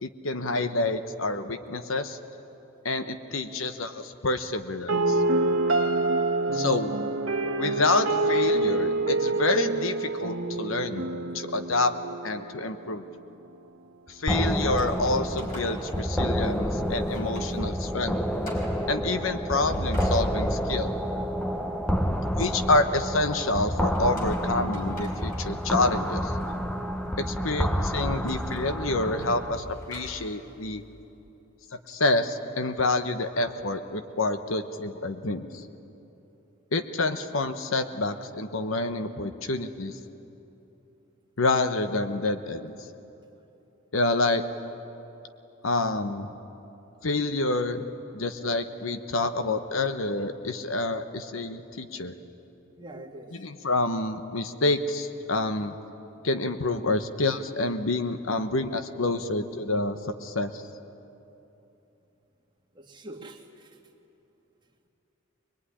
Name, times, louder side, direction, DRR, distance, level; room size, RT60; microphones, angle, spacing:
voice 1, 0.0-2.2 2.8-5.2 6.5-6.9 7.6-11.1 11.3-11.9 12.2-13.0 14.1-18.2 18.9-20.9 22.3-26.4 27.2-30.8 31.9-35.7 36.7-40.0 41.4-42.7 43.9-44.4 45.6-46.3 47.0-47.8 48.1-52.1 53.3-55.8 56.2-60.6, left 2 dB, 75° left, 9 dB, 1.1 m, -28 dB
sound 1, 4.9-12.9, right 2 dB, 70° right, 1.4 m, -26 dB
sound 2, 14.3-29.5, equal, 5° left, 1.0 m, -29 dB
sound 3, 14.5-16.6 17.0-17.6 17.9-18.0 18.4-18.8 19.5-20.8 23.9-25.7 26.4-26.5 28.3-30.5, equal, 45° left, 4.9 m, -42 dB
voice 2, 52.8-53.4 62.7-63.7, right 1 dB, 25° right, 2 dB, 1.9 m, -44 dB
22.0 x 22.0 x 10.0 m, 3.0 s
head